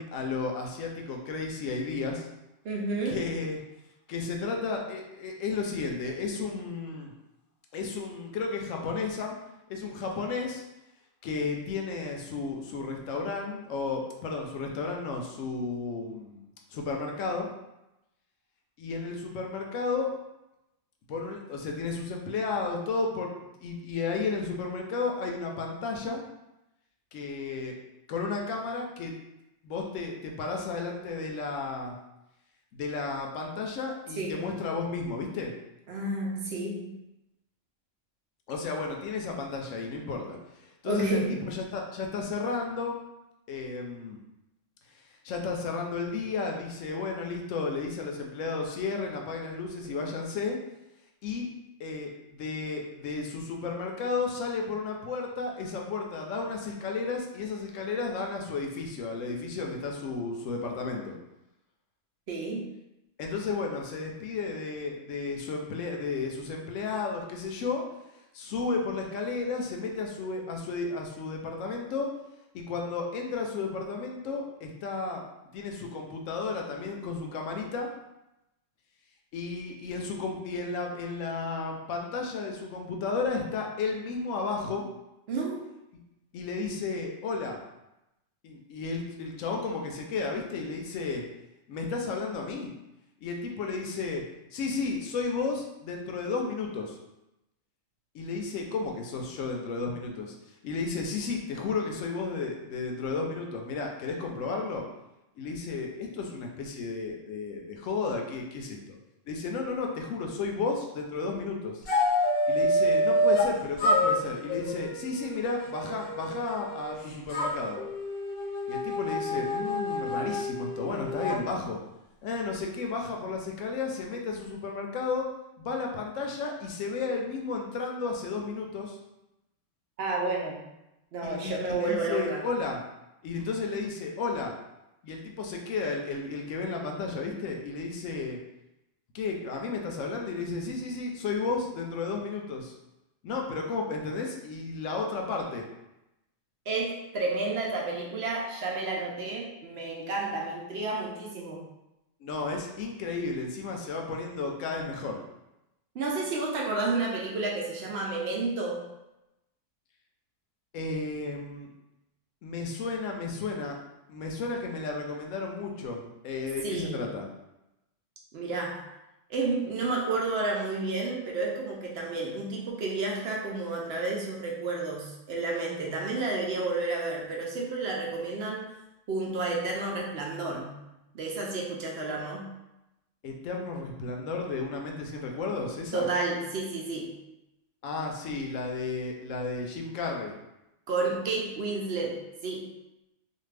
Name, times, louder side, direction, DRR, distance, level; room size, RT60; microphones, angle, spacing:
voice 1, 0.0-2.3 3.1-3.6 4.1-7.1 7.7-9.4 9.7-10.6 11.2-16.4 16.7-17.5 18.8-20.1 21.1-23.3 23.6-26.2 27.1-27.7 28.1-29.1 29.6-32.0 32.7-35.5 38.5-43.0 43.5-44.2 45.2-50.6 51.2-51.5 51.8-61.1 63.2-67.8 68.3-72.1 72.5-75.2 75.5-77.9 79.3-84.9 86.3-87.6 88.4-91.2 91.7-92.7 93.2-94.2 94.5-97.0 98.1-100.3 100.6-104.8 105.4-109.0 109.3-111.8 112.5-117.8 118.7-121.8 122.2-125.3 125.6-129.0 131.2-132.8 133.2-134.5 135.0-138.4 139.1-142.7 143.2-145.6 152.2-155.2 160.7-161.7 162.4-163.8 164.1-167.2 183.2-186.1 187.8-190.3, left 4 dB, 85° left, 2 dB, 0.9 m, -33 dB
voice 2, 2.6-3.2 34.2-34.4 35.9-37.0 40.8-41.4 62.3-62.7 85.3-85.7 130.0-130.6 131.1-132.4 146.7-151.6 155.9-158.9 166.6-167.1 168.3-168.9 169.3-178.7 179.1-180.8 181.1-182.5 185.9-187.2 190.9-192.7, right 3 dB, 65° right, -1 dB, 0.7 m, -31 dB
sound 1, 111.9-113.5 113.8-116.9 117.3-121.4, left 1 dB, 60° left, 0.7 m, -28 dB
2.6 x 2.4 x 3.2 m, 0.92 s
omnidirectional pair, 1.3 m